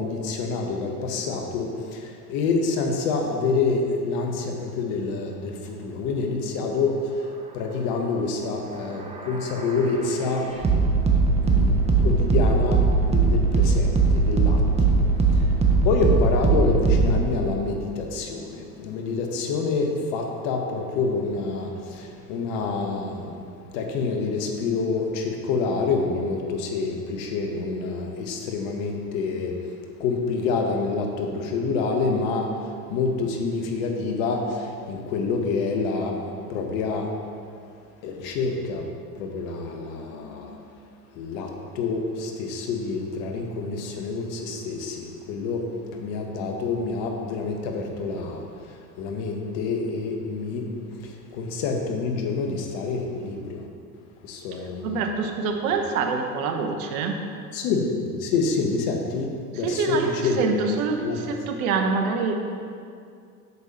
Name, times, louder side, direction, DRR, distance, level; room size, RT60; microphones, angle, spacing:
voice 1, 0.0-7.3 7.5-10.5 11.4-15.0 15.3-15.4 15.8-29.5 30.0-32.5 32.9-36.2 36.5-37.1 38.0-38.8 39.2-40.5 41.1-45.6 45.9-50.7 51.0-53.7 54.2-55.1 57.5-59.3 59.5-60.4 61.0-61.2, left 4 dB, 55° left, 3 dB, 1.2 m, -27 dB
sound 1, 8.6-17.3, right 4 dB, 15° right, 0.8 m, -20 dB
voice 2, 54.8-57.2 59.6-62.3, right 4 dB, 60° right, 4 dB, 0.9 m, -25 dB
8.0 x 6.9 x 2.9 m, 2.4 s
hypercardioid pair, 85°, 47 cm